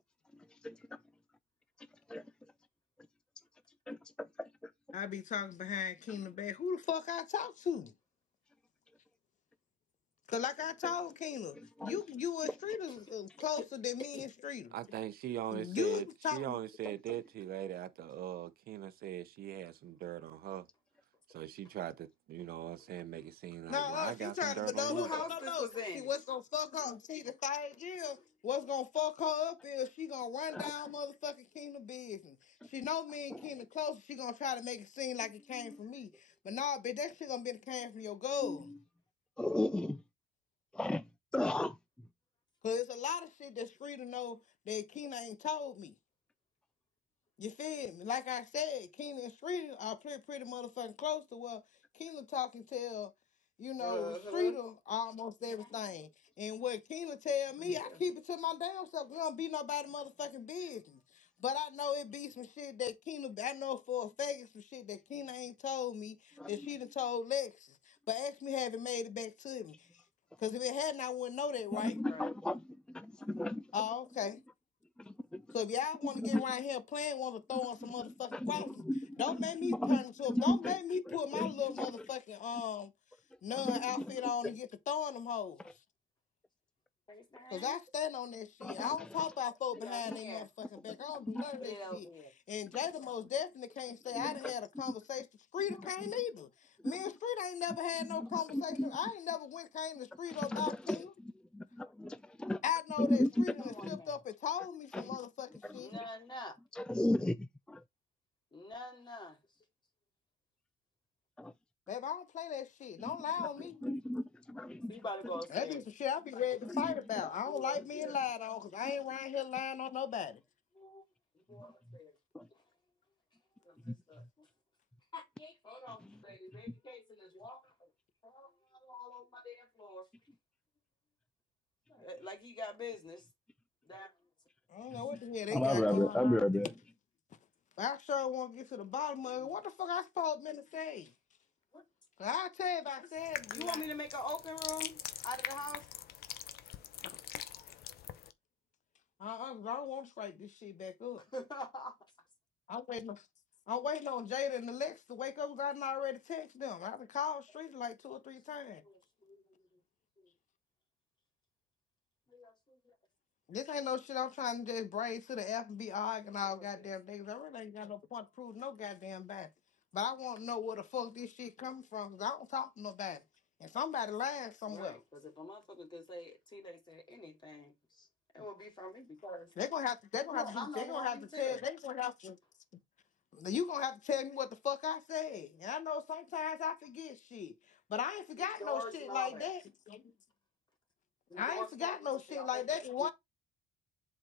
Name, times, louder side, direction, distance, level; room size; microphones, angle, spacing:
voice 1, 4.9-7.9 10.3-11.6 11.8-14.7 15.5-16.6 23.7-25.7 25.9-28.2 28.4-32.4 32.6-38.7 42.6-45.9 47.4-51.6 51.9-53.1 53.6-56.1 56.4-69.7 70.4-72.0 73.7-74.4 75.5-78.8 79.2-82.9 83.4-85.7 87.5-92.1 92.5-95.3 95.5-96.5 96.8-101.1 102.6-105.9 111.9-113.8 115.5-120.4 134.7-136.5 137.8-141.1 142.2-143.8 147.4-147.7 149.2-151.2 152.7-153.3 153.7-158.8 163.5-169.5 169.9-173.2 173.6-175.0 179.6-182.4 183.3-187.5 187.9-189.6 189.9-190.0 191.3-193.1, left 8 dB, 45° left, 1.1 m, -38 dB
voice 2, 14.7-20.7 21.3-25.1, right 12 dB, 65° right, 0.9 m, -41 dB
voice 3, 24.9-26.1 53.8-54.6 55.6-55.8 57.8-58.0 72.1-72.3 87.1-87.7 89.8-90.5 91.6-92.3 95.7-95.8 103.6-104.1 105.8-106.6 108.5-109.4 114.9-115.8 116.7-116.8 117.1-118.2 120.8-121.0 121.4-122.1 123.7-124.5 125.1-127.7 128.2-128.5 128.8-130.1 131.9-133.2 133.9-134.1 134.9-135.0 135.7-136.1 139.4-139.5 141.7-141.8 143.5-145.0 145.2-145.9 151.3-152.0 158.5-158.6 158.8-159.4 162.3-162.9 166.6-166.9 174.7-178.1 178.3-179.5 180.3-181.6 188.4-189.5 191.3-192.0 192.3-193.1, left 2 dB, 25° left, 2.9 m, -44 dB
voice 4, 39.4-40.0 40.7-41.0 41.3-41.7 66.4-66.5 71.7-72.6 72.9-73.6 75.3-75.4 76.2-76.4 78.3-79.4 79.6-80.0 80.3-80.7 81.3-81.5 81.8-81.9 83.6-84.0 88.6-88.9 90.1-90.2 91.3-91.4 94.1-94.3 96.8-97.0 98.2-98.9 100.3-102.6 103.0-103.5 103.8-104.0 104.9-105.1 105.6-105.7 106.7-107.8 111.4-111.5 113.8-114.9 122.3-122.4 123.9-124.0 134.9-135.0 135.5-136.7, left 1 dB, 5° left, 0.4 m, -34 dB
sound 1, 143.2-148.3, left 11 dB, 65° left, 0.8 m, -43 dB
7.7 x 4.2 x 4.5 m
cardioid pair, 110°, 17 cm